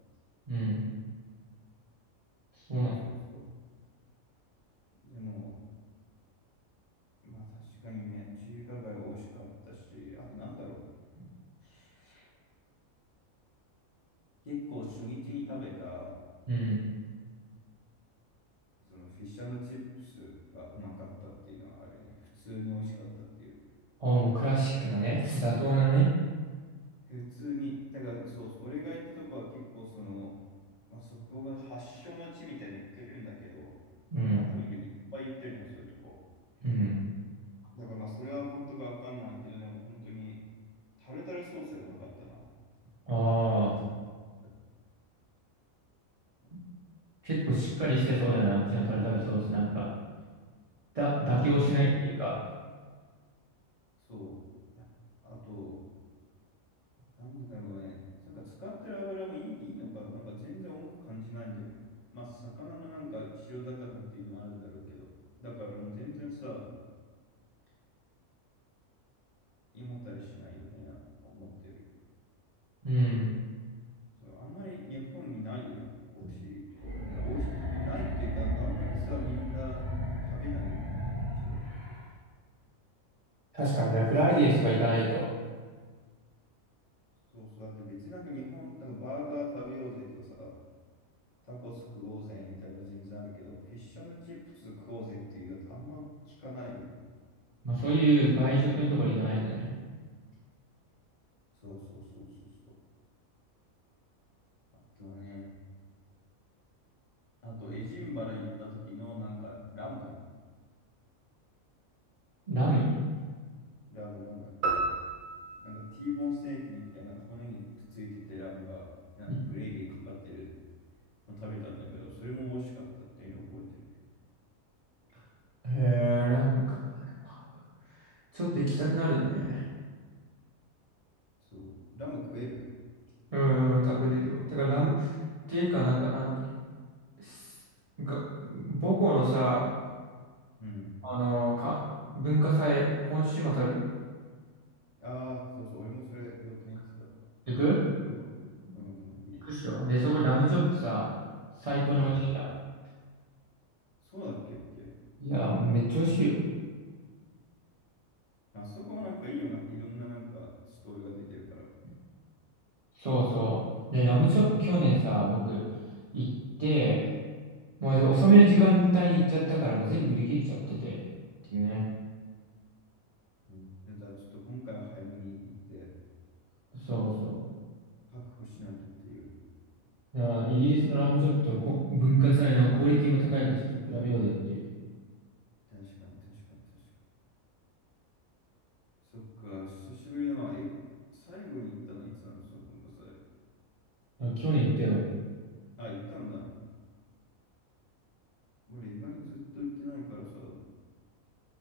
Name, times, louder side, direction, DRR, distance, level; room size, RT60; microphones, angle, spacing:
voice 1, 0.5-0.8 2.7-2.9 16.5-16.8 24.0-26.1 34.1-34.4 36.6-37.0 43.1-43.7 47.2-49.9 50.9-52.3 72.8-73.3 83.5-85.3 97.6-99.7 112.5-112.9 119.3-119.4 125.6-127.4 128.3-129.6 133.3-135.1 135.5-136.6 137.2-137.5 138.0-139.7 141.0-141.8 142.1-143.8 147.5-147.8 149.4-151.1 151.6-152.5 155.2-156.4 162.9-163.6 163.9-165.6 166.1-166.3 166.6-167.0 167.8-171.0 171.5-171.8 176.7-177.4 180.1-184.6 194.2-195.0, right 1 dB, 50° right, -8 dB, 0.4 m, -26 dB
voice 2, 2.7-3.4 5.0-5.6 7.2-10.8 11.6-12.3 14.4-16.2 18.9-23.6 27.1-30.3 30.9-33.8 34.3-34.8 35.1-36.2 37.7-40.4 41.0-42.4 44.4-44.5 51.6-52.1 54.1-54.4 54.8-54.9 55.2-55.8 57.2-58.0 58.3-61.8 62.1-65.1 65.4-66.7 69.7-71.8 74.2-76.6 77.1-77.5 77.8-79.8 80.2-81.7 87.3-90.6 91.4-97.0 101.6-102.7 105.0-105.6 107.4-110.2 113.9-114.5 115.6-117.6 117.9-118.9 119.1-120.5 121.3-123.8 131.4-132.7 140.6-140.9 145.0-147.1 148.0-148.3 148.7-149.3 151.9-152.3 154.0-154.9 158.5-161.7 173.5-175.9 178.1-179.3 185.7-186.6 189.1-190.7 191.1-193.2 195.8-196.5 198.7-200.6, left 1 dB, 40° left, -5 dB, 0.8 m, -42 dB
sound 1, 76.8-82.0, equal, 90° left, 1.9 m, -34 dB
sound 2, 114.6-117.1, right 3 dB, 75° right, 1.1 m, -34 dB
5.0 x 2.2 x 2.8 m, 1.5 s
omnidirectional pair, 1.4 m